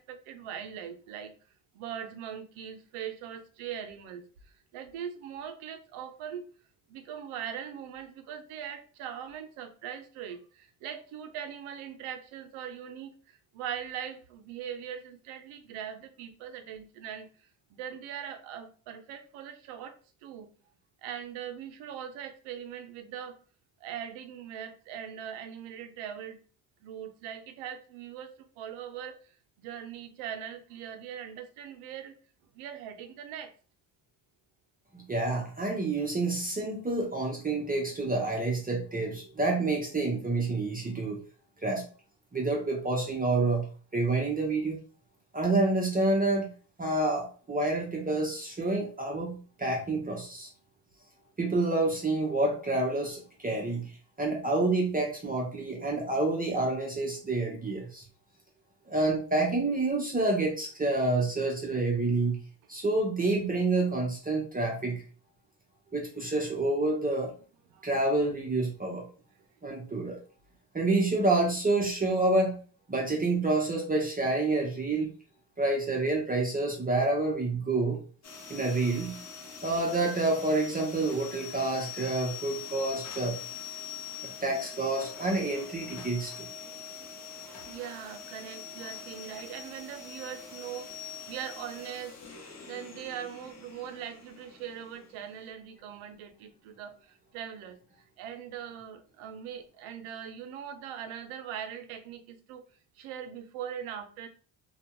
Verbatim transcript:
unexpected wildlife like birds, monkeys, fish, or stray animals. Like these small clips often become viral moments because they add charm and surprise to it. Like cute animal interactions or unique wildlife behaviors instantly grab the people's attention, and then they are uh, uh, perfect for the shots too. And uh, we should also experiment with the adding maps and uh, animated travel routes. Like it helps viewers to follow our journey channel clearly and understand where we are heading the next. Yeah, and using simple on-screen text to the highlights the tips that makes the information easy to grasp without pausing or uh, rewinding the video. Another understand that uh, viral tip is showing our packing process. People love seeing what travelers carry and how they pack smartly and how they organize their gears. And packing videos uh, gets uh, searched heavily, so they bring a constant traffic which pushes over the travel videos power and to that. And we should also show our budgeting process by sharing a real price, a real prices wherever we go in a reel. Uh, that, uh, for example, hotel cost, uh, food cost, uh, tax cost, and entry tickets too. Yeah, correct. You are saying right. And when the viewers know we are honest, then they are more, more likely to share our channel and recommend it to the travelers. And uh, uh, may, and uh, you know the another viral technique is to share before and after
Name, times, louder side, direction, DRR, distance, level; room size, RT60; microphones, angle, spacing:
voice 1, 0.0-1.3 1.7-4.2 4.7-6.5 6.9-17.3 17.7-20.5 21.0-23.4 23.8-26.4 26.8-29.2 29.6-32.2 32.5-33.5 67.7-67.8 87.6-92.2 92.7-97.8 98.2-102.6 103.0-104.3, right 9 dB, 85° right, 8 dB, 0.6 m, -41 dB
voice 2, 34.9-41.2 41.6-41.9 42.3-43.7 43.9-44.8 45.3-46.5 46.8-50.5 51.4-53.9 54.2-58.0 58.9-62.4 62.7-65.0 65.9-67.3 67.8-69.1 69.6-70.2 70.7-72.6 72.9-75.1 75.6-78.0 78.5-79.2 79.6-83.4 84.4-86.5, right 2 dB, 20° right, -1 dB, 0.6 m, -28 dB
sound 1, 78.2-95.5, left 7 dB, 35° left, 0.7 m, -44 dB
2.4 x 2.1 x 2.9 m, 0.39 s
supercardioid pair, 80°, 49 cm